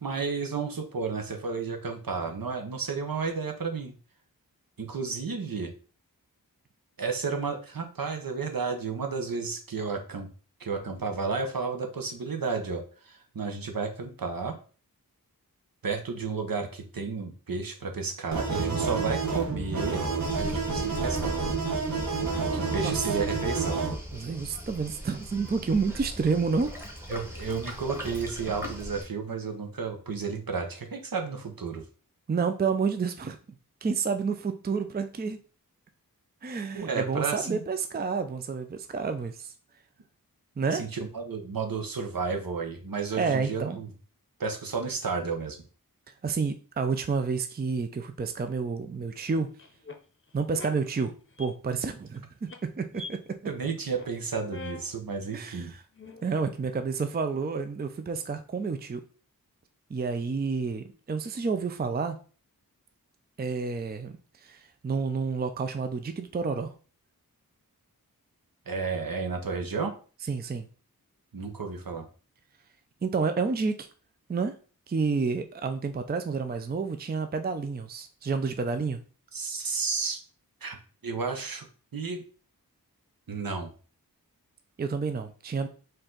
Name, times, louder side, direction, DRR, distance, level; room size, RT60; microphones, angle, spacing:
voice 1, 0.0-4.0 4.8-5.7 7.0-10.3 10.6-14.6 15.8-20.0 20.3-21.3 22.5-23.8 27.1-31.8 36.7-37.6 40.7-43.9 44.4-45.6 53.4-55.7 68.7-69.9 71.3-72.1 79.3-80.2 80.6-80.8 81.0-81.7 81.9-82.2 83.3-83.7, right 5 dB, 70° right, 4 dB, 0.8 m, -32 dB
sound 1, 18.3-24.0, right 4 dB, 50° right, 1.1 m, -29 dB
Waves surf, 20.2-29.0, equal, 5° right, 1.2 m, -40 dB
voice 2, 24.1-26.7 32.3-33.4 33.8-35.4 36.4-39.5 40.6-40.8 43.2-43.8 46.2-49.5 50.3-51.1 51.4-53.2 55.3-55.8 56.2-59.0 59.9-62.2 63.4-66.7 70.3-70.7 73.0-73.9 74.3-74.6 74.9-79.0 84.8-85.7, right 5 dB, 25° right, 8 dB, 0.4 m, -29 dB
sound 2, 49.6-49.9 50.5-50.7 51.2-51.5 51.9-52.2 52.4-52.6 52.9-53.1 53.5-53.6 53.9-54.2 54.5-54.8 55.5-55.6 55.9-56.3, left 3 dB, 35° left, 0.7 m, -42 dB
4.5 x 2.5 x 3.8 m, 0.38 s
wide cardioid pair, 40°, 36 cm